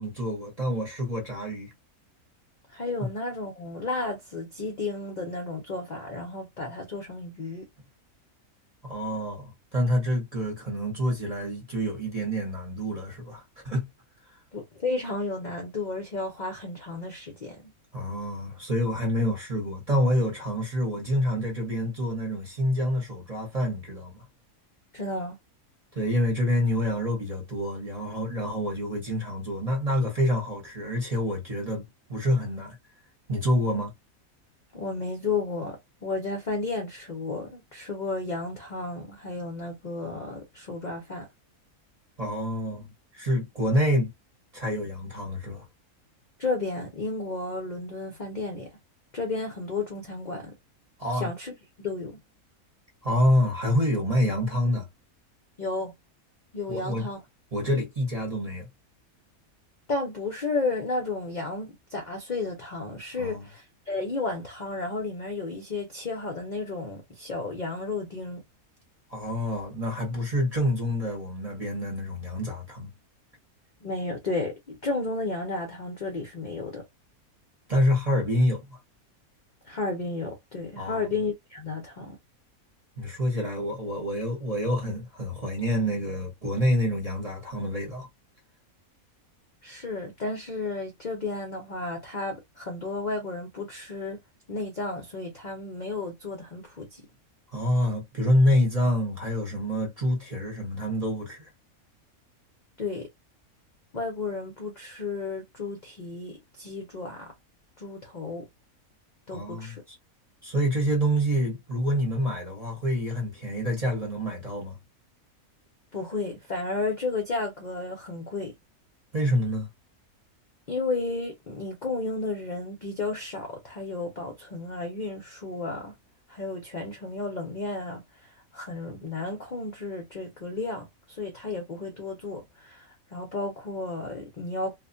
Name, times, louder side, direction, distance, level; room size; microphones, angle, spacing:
voice 1, 0.0-1.7 8.8-13.9 17.9-24.2 25.9-32.8 33.3-33.9 42.2-44.1 44.5-45.6 51.0-51.3 53.0-54.9 56.7-57.1 57.5-58.7 63.2-63.4 69.1-72.9 77.7-78.8 80.8-81.1 83.0-88.1 97.5-101.5 109.3-109.8 110.4-114.8 119.1-119.7, equal, 30° right, 0.8 m, -27 dB
voice 2, 2.7-7.7 14.5-17.7 24.9-25.4 34.7-41.3 46.4-48.7 49.1-50.5 51.1-52.2 55.6-55.9 56.5-57.2 59.9-68.4 73.8-76.8 79.6-82.2 89.6-94.2 94.5-97.0 102.8-103.1 103.9-107.3 107.8-108.5 109.3-109.8 115.9-118.5 120.7-125.9 126.3-134.7, left 3 dB, 50° left, 0.5 m, -33 dB
2.4 x 2.2 x 2.5 m
omnidirectional pair, 1.5 m